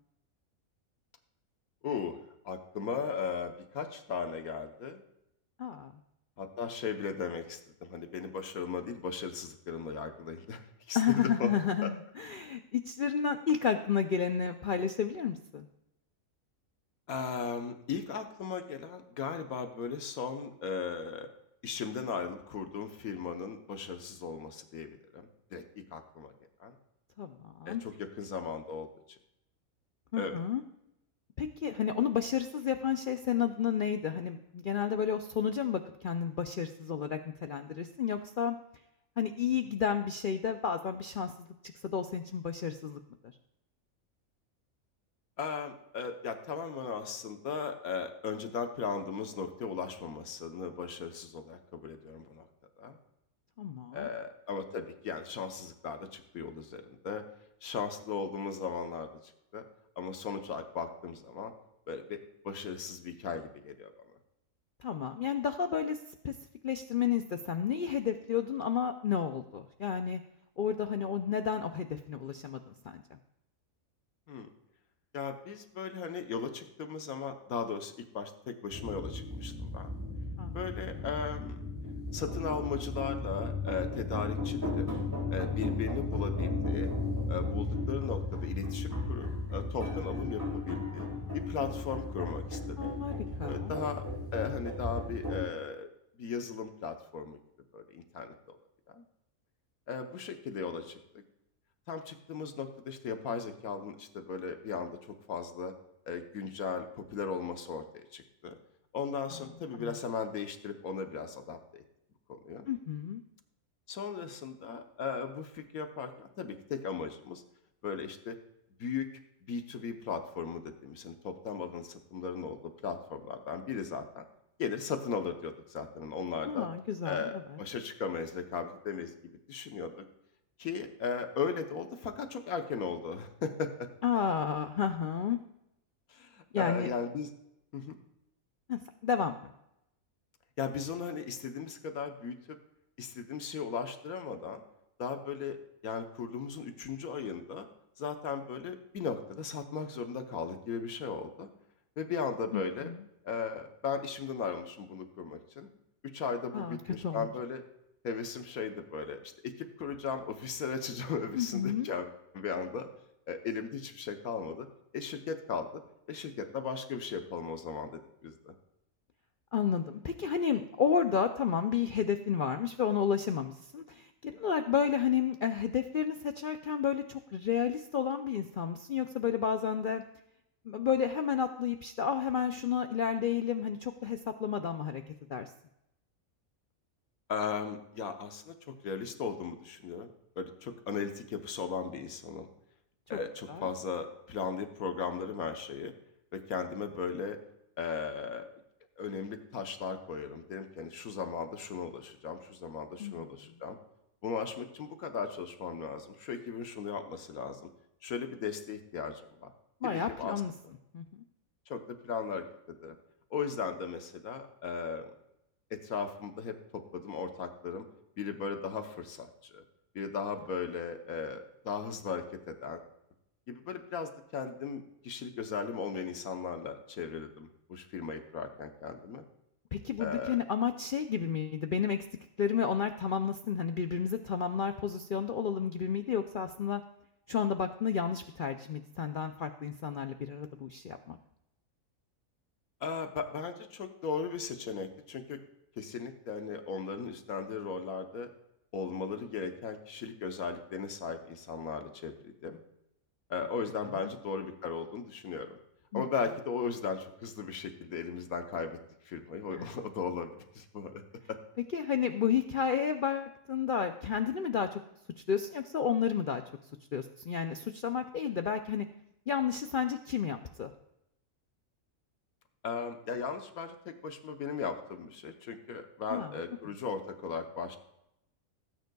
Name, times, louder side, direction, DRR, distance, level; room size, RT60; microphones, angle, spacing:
voice 1, 1.8-2.2 2.4-5.0 6.4-11.5 11.8-11.9 17.1-21.3 21.6-26.3 26.6-26.8 27.7-28.9 30.2-30.4 45.4-52.5 52.8-53.0 53.9-57.2 57.6-59.6 60.0-61.5 61.9-63.9 74.3-74.5 75.1-79.9 80.5-81.6 82.1-84.9 85.3-86.9 87.3-91.1 91.3-92.6 93.5-94.0 94.3-95.9 96.2-97.4 97.7-98.6 98.9-99.0 99.9-101.0 101.9-105.7 106.1-108.6 108.9-111.8 112.4-112.7 113.9-117.4 117.8-118.4 118.8-119.1 119.5-122.6 122.8-124.2 124.6-126.7 127.0-130.0 130.6-133.9 136.1-137.3 137.7-138.0 140.6-142.6 143.0-144.6 145.0-147.7 148.0-151.5 152.0-152.9 153.2-155.7 156.1-157.6 158.0-162.9 163.3-164.7 164.9-165.7 166.1-168.5 187.3-188.5 188.8-190.1 190.4-192.5 193.1-195.9 196.3-197.4 197.8-198.5 199.0-203.8 204.2-207.6 208.0-209.5 209.8-210.4 211.7-213.0 213.3-215.1 215.7-217.8 218.2-219.6 219.9-222.8 223.5-229.2 230.0-230.4 242.8-245.4 245.8-248.3 248.7-252.6 253.3-255.6 255.9-258.8 259.0-261.0 261.3-261.4 272.6-277.8, left 6 dB, 85° left, 7 dB, 1.4 m, -37 dB
voice 2, 5.6-5.9 10.9-15.7 27.2-27.8 30.1-30.6 31.4-38.6 39.2-41.5 41.9-43.0 53.6-54.1 64.8-66.0 66.2-66.3 66.6-70.2 70.6-73.0 80.4-80.6 80.9-81.1 92.8-93.1 93.4-93.7 109.8-109.9 112.7-113.2 126.4-127.6 134.0-135.4 136.5-136.9 138.7-139.5 152.5-153.0 156.5-156.8 157.0-157.3 161.3-161.9 169.5-180.0 180.7-185.0 185.3-185.5 193.1-193.2 193.5-193.7 203.0-203.2 209.8-210.5 210.9-211.0 229.7-232.0 232.4-236.8 237.3-241.2 253.8-254.1 255.9-256.1 259.5-259.7 261.7-264.8 265.3-266.4 266.9-268.9 269.3-270.7 276.1-276.3, left 8 dB, 70° left, 8 dB, 0.5 m, -31 dB
sound 1, 78.7-95.4, left 3 dB, 15° right, 4.1 m, -35 dB
17.5 x 9.2 x 2.3 m, 0.82 s
omnidirectional pair, 1.5 m